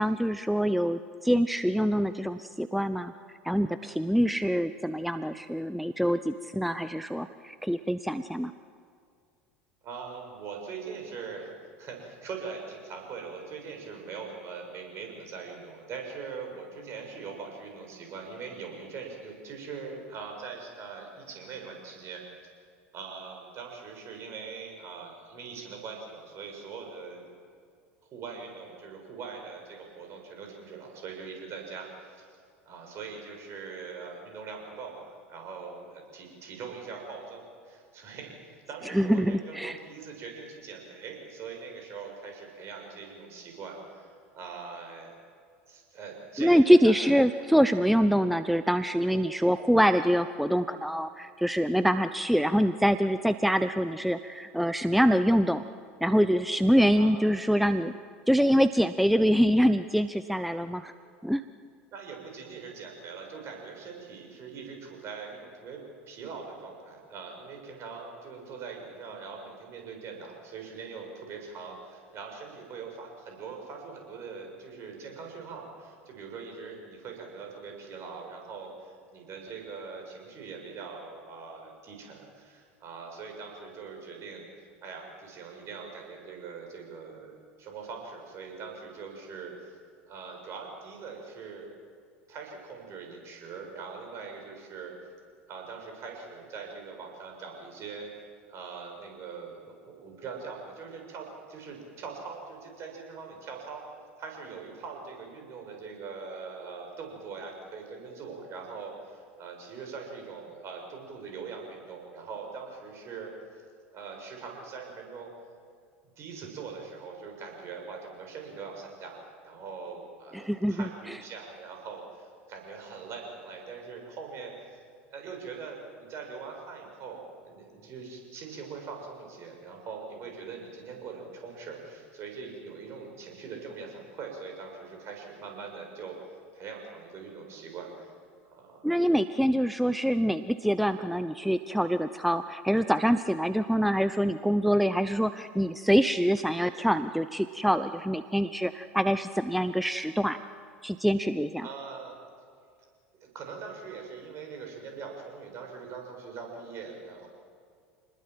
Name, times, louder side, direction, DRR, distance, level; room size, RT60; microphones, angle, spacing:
voice 1, 0.0-3.1 3.4-8.5 38.9-39.8 46.4-55.6 56.0-57.9 58.3-60.9 61.2-61.4 120.3-120.9 138.8-150.4 150.8-151.7, equal, ahead, 11 dB, 0.7 m, -25 dB
voice 2, 9.8-11.5 11.8-22.5 22.9-27.3 28.1-32.4 32.7-45.1 45.7-47.5 57.0-57.2 61.9-65.8 66.1-87.3 87.6-89.8 90.1-91.7 92.3-94.9 95.5-98.1 98.5-103.8 104.2-113.3 113.9-115.3 116.2-124.8 125.1-138.1 138.5-138.8 151.6-152.2 153.2-157.3, right 5 dB, 40° right, 2 dB, 7.3 m, -42 dB
27.5 x 20.5 x 7.7 m, 2.2 s
figure-of-eight pair, 75°, 7 cm